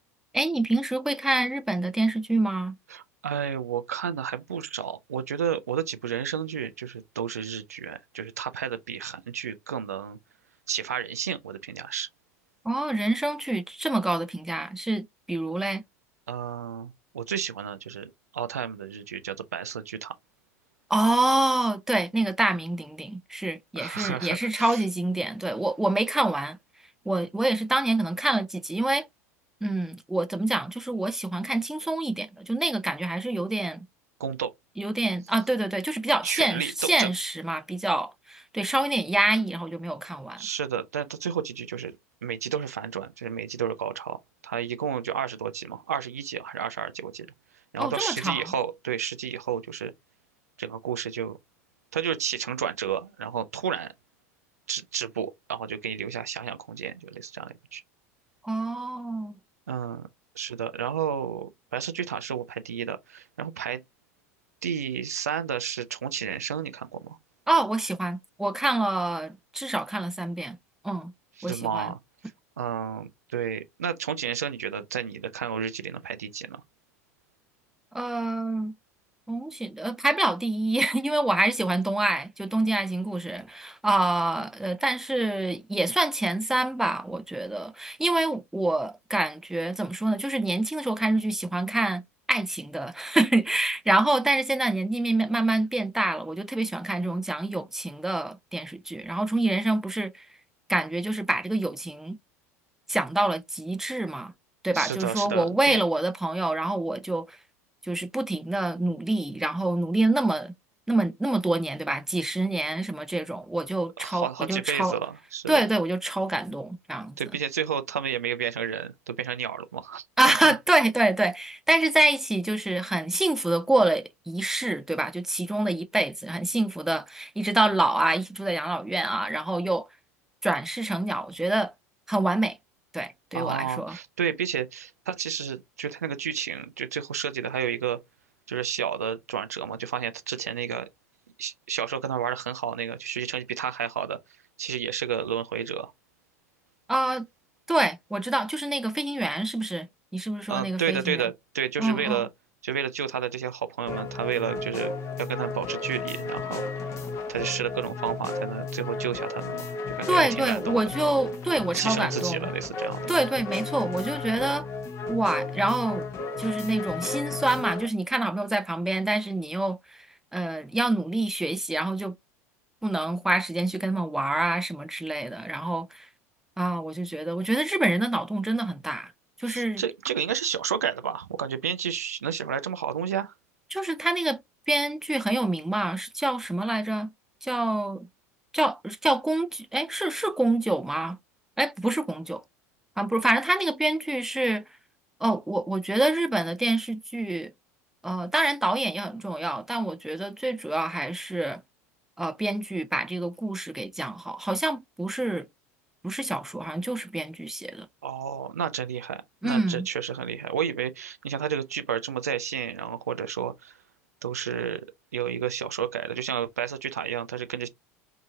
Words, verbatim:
哎，你平时会看日本的电视剧吗？哎，我看的还不少，我觉得我的几部人生剧就是都是日剧，哎就是他拍的比韩剧更能启发人性，我的评价是。哦，人生剧这么高的评价，是比如嘞？嗯，我最喜欢的就是 all time 的日剧，叫做《白色巨塔》。哦，对，那个大名鼎鼎，是也是也是超级经典。对，我我没看完，我我也是当年可能看了几集，因为嗯，我怎么讲，就是我喜欢看轻松一点的，就那个感觉还是有点宫斗、有点啊，对对对，就是比较权现实力斗争。现实嘛，比较对，稍微有点压抑，然后我就没有看完。是的，但他最后几集就是每集都是反转，就是每集都是高潮。他一共就二十多集嘛，二十一集还是二十二集我记得。然后哦，这么到十集以长。后，对，十集以后就是整个故事就，它就是起承转折，然后突然止止步，然后就给你留下想象空间，就类似这样的一部剧。哦，嗯，是的。然后《白色巨塔》是我排第一的，然后排第三的是《重启人生》，你看过吗？哦，我喜欢，我看了至少看了三遍。嗯，我喜欢。是吗？嗯，对。那重启人生，你觉得在你的看过日记里能排第几呢？呃，重启的呃排不了第一，因为我还是喜欢东爱，就《东京爱情故事》啊，呃，但是也算前三吧，我觉得，因为我感觉怎么说呢，就是年轻的时候看日剧喜欢看爱情的，然后但是现在年纪慢慢慢慢变大了，我就特别喜欢看这种讲友情的电视剧，然后《重启人生》不是感觉就是把这个友情讲到了极致嘛。对吧？是的，就是说我是的，对。为了我的朋友，然后我就就是不停的努力，然后努力了那么那么那么多年，对吧？几十年什么这种，我就超我好好几辈子就超，了，是的。对对，我就超感动这样对，并子。且最后他们也没有变成人，都变成鸟了嘛。啊，对对对，但是在一起就是很幸福的过了一世，对吧？就其中的一辈子，很幸福的，一直到老啊，一起住在养老院啊，然后又转世成鸟，我觉得很完美。对，对于我来哦，说。对，并且他其实就他那个剧情，就最后设计的还有一个就是小的转折嘛，就发现他之前那个小小时候跟他玩的很好那个，就学习成绩比他还好的，其实也是个轮回者。啊，对，我知道，就是那个飞行员，是不是？你是不是说嗯，那个对的，飞行员？对的，对，就是嗯嗯。为了就为了救他的这些好朋友们，他为了就是要跟他保持距离，然后他就试了各种方法，才能最后救下他们嘛，就感觉还对对，挺感动的，我就对我牺超感动。牲自己了，类似这样的。对对，没错，我就觉得哇，然后就是那种心酸嘛，就是你看到好朋友在旁边，但是你又呃要努力学习，然后就不能花时间去跟他们玩儿啊什么之类的，然后啊，我就觉得，我觉得日本人的脑洞真的很大，就是这这个应该是小说改的吧？我感觉编辑能写出来这么好的东西啊。就是他那个编剧很有名嘛，是叫什么来着？叫叫叫宫九，哎，是是宫九吗？哎，不是宫九啊，不是，反正他那个编剧是，哦，我我觉得日本的电视剧，呃，当然导演也很重要，但我觉得最主要还是，呃，编剧把这个故事给讲好，好像不是不是小说，好像就是编剧写的。哦，那真厉害，那这嗯。确实很厉害。我以为你像他这个剧本这么在线，然后或者说都是有一个小说改的，就像《白色巨塔》一样，它是跟着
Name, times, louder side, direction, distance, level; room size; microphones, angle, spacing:
voice 1, 0.3-2.8 12.6-15.8 20.9-26.6 27.1-29.1 29.6-33.8 34.8-40.4 47.8-48.4 58.4-59.4 67.5-70.6 70.8-71.1 71.4-71.9 77.9-78.7 79.3-92.0 92.3-100.3 100.7-102.2 102.9-104.3 104.6-107.4 107.8-110.5 110.9-114.9 115.5-117.2 120.2-129.9 130.4-131.7 132.1-132.6 132.9-134.0 146.9-147.3 147.7-149.9 150.1-151.2 151.8-152.2 160.1-162.5 163.1-164.7 165.1-166.1 166.4-170.1 170.3-172.2 172.8-176.1 176.6-179.1 179.4-179.8 183.7-184.4 184.7-187.1 187.4-188.1 188.5-191.2 191.6-192.4 193.0-194.6 195.2-197.5 198.0-201.6 202.2-205.4 206.0-207.9 209.4-209.9, right 2 dB, 5° right, 0.4 m, -26 dB
voice 2, 2.9-10.2 10.7-12.1 16.3-20.1 23.8-24.8 34.2-34.5 36.2-37.1 40.4-41.9 42.2-47.3 47.7-49.9 50.6-51.4 51.9-53.9 54.7-57.8 59.7-60.1 60.4-63.8 64.6-67.2 71.4-72.0 72.6-76.6 104.7-105.8 114.0-115.6 117.2-120.1 120.4-120.6 133.3-138.0 138.5-140.9 141.4-144.2 144.6-145.9 150.5-152.3 152.6-154.9 155.2-156.6 157.3-159.7 160.0-160.8 161.7-163.1 179.4-183.3 208.0-213.7 214.2-214.9 215.1-217.7, right 8 dB, 75° right, 0.4 m, -31 dB
sound 1, 153.9-167.9, left 3 dB, 35° left, 0.8 m, -34 dB
2.7 x 2.6 x 2.5 m
figure-of-eight pair, 75°, 8 cm